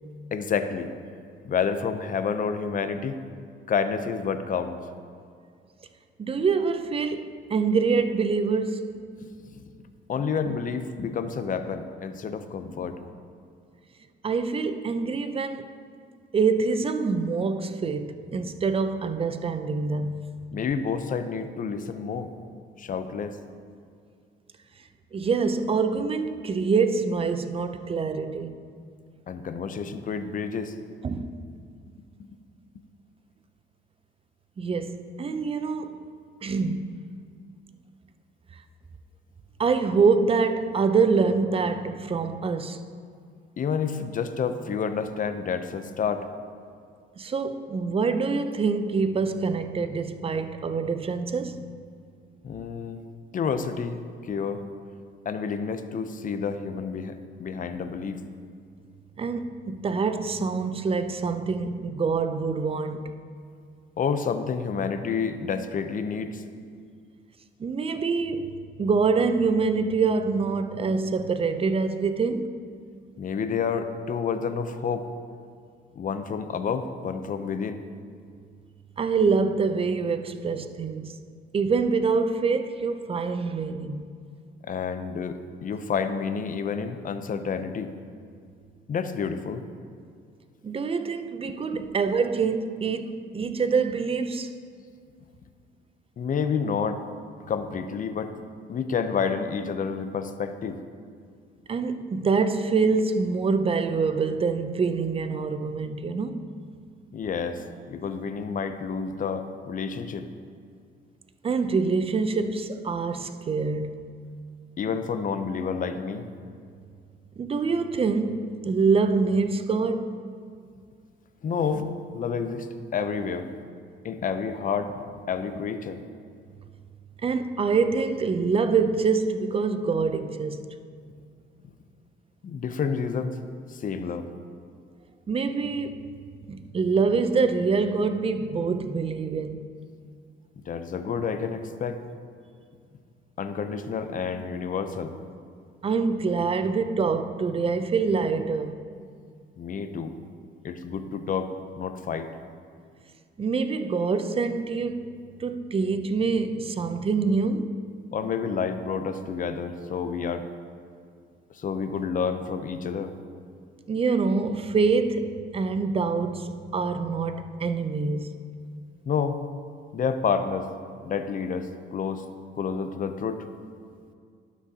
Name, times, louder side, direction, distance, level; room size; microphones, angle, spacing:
voice 1, 0.3-0.9 1.4-3.2 3.7-4.8 9.2-9.7 10.1-13.0 20.5-22.5 22.8-23.4 29.3-30.7 32.0-32.3 32.7-32.8 43.6-46.3 52.4-53.0 53.3-54.6 55.3-58.2 64.0-66.4 73.2-75.1 76.0-77.8 84.6-87.9 88.9-89.6 91.4-91.8 96.2-97.0 97.5-98.3 98.7-100.8 107.1-110.3 114.8-116.3 121.4-121.9 122.1-123.5 124.0-124.9 125.3-126.0 132.4-133.4 133.7-134.3 140.7-142.0 143.4-145.1 149.6-150.2 150.6-152.3 158.1-160.5 161.5-163.1 169.1-169.4 169.9-170.7 171.0-172.2 172.5-173.5, left 6 dB, 45° left, 0.6 m, -29 dB
voice 2, 6.2-9.0 14.2-15.8 16.3-20.2 25.1-28.6 31.0-31.3 34.6-36.1 36.4-37.0 39.6-42.8 47.2-51.6 59.2-63.2 67.6-72.6 79.0-81.2 81.5-84.1 90.6-94.5 101.7-106.5 111.4-114.1 117.4-120.2 127.2-130.8 135.3-136.0 136.5-139.7 145.8-148.8 153.4-155.1 155.4-157.8 163.9-168.3, right 4 dB, 30° right, 0.5 m, -25 dB
11.5 x 6.1 x 2.8 m
cardioid pair, 90°, 20 cm